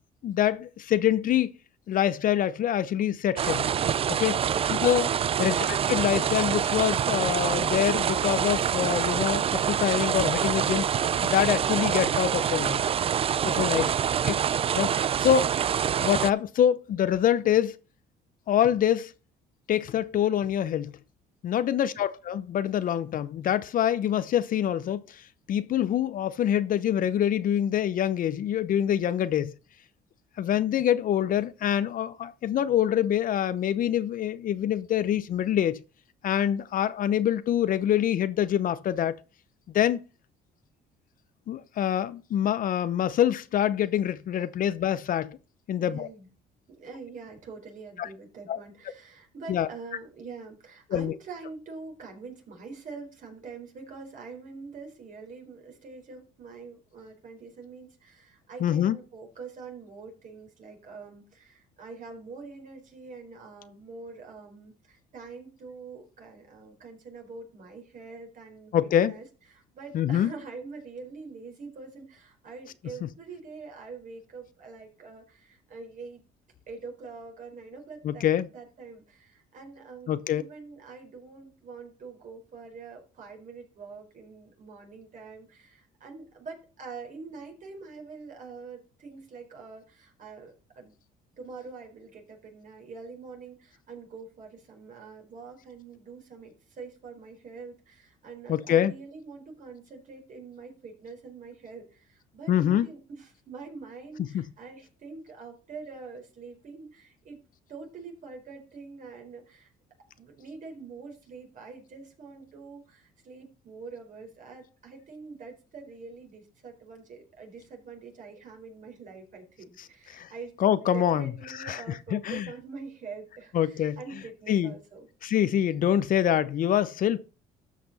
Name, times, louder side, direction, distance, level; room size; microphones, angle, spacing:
voice 1, 0.2-1.5 1.9-3.7 4.1-4.4 4.7-5.1 5.4-10.9 11.2-12.8 13.4-13.9 14.3-14.4 14.8-15.5 16.0-17.8 18.5-19.1 19.7-20.9 21.4-25.2 25.5-29.5 30.4-35.8 36.2-39.1 39.7-40.0 41.5-45.4 45.7-46.1 48.0-48.1 48.5-48.6 49.5-49.7 50.9-51.1 58.6-59.0 68.7-69.1 69.9-70.3 73.0-73.1 78.0-78.5 80.1-80.4 98.5-98.9 102.5-102.9 104.3-104.4 120.1-120.3 120.6-121.3 121.7-121.8 122.1-122.5 123.5-124.0 124.5-124.7 125.2-127.2, left 10 dB, 55° left, 0.8 m, -25 dB
sound 1, 3.4-16.3, right 8 dB, 35° right, 0.4 m, -26 dB
voice 2, 4.2-4.6 13.7-14.0 21.7-22.0 45.7-46.3 46.7-76.2 76.7-90.9 91.4-107.4 107.7-109.7 110.2-125.1, right 4 dB, 50° right, 4.5 m, -45 dB
12.5 x 6.0 x 4.1 m
cardioid pair, 110°, 17 cm